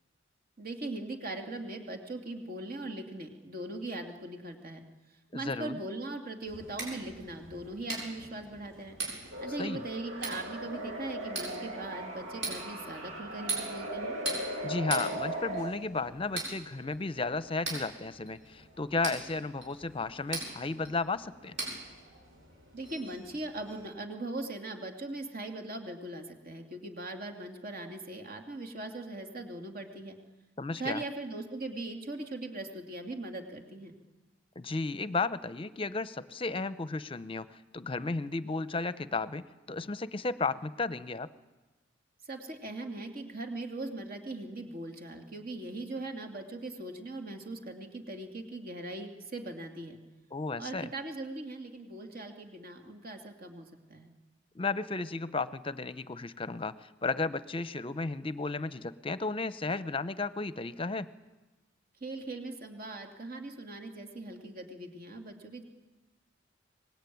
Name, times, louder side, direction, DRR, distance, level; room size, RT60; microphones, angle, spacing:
voice 1, 0.6-4.8 5.1-9.0 9.4-14.1 22.7-30.2 30.8-34.0 42.2-50.0 50.6-54.1 62.0-65.6, right 2 dB, 50° right, 5 dB, 2.8 m, -40 dB
voice 2, 5.3-5.7 9.6-9.8 14.6-21.6 30.6-31.0 34.6-41.3 50.3-50.9 54.5-61.1, left 3 dB, 25° left, 15 dB, 0.8 m, -34 dB
sound 1, 6.4-23.9, right 3 dB, 65° right, 7.5 m, -42 dB
sound 2, 9.3-15.7, right 1 dB, 85° right, 3.2 m, -38 dB
24.5 x 20.5 x 9.5 m, 1.2 s
head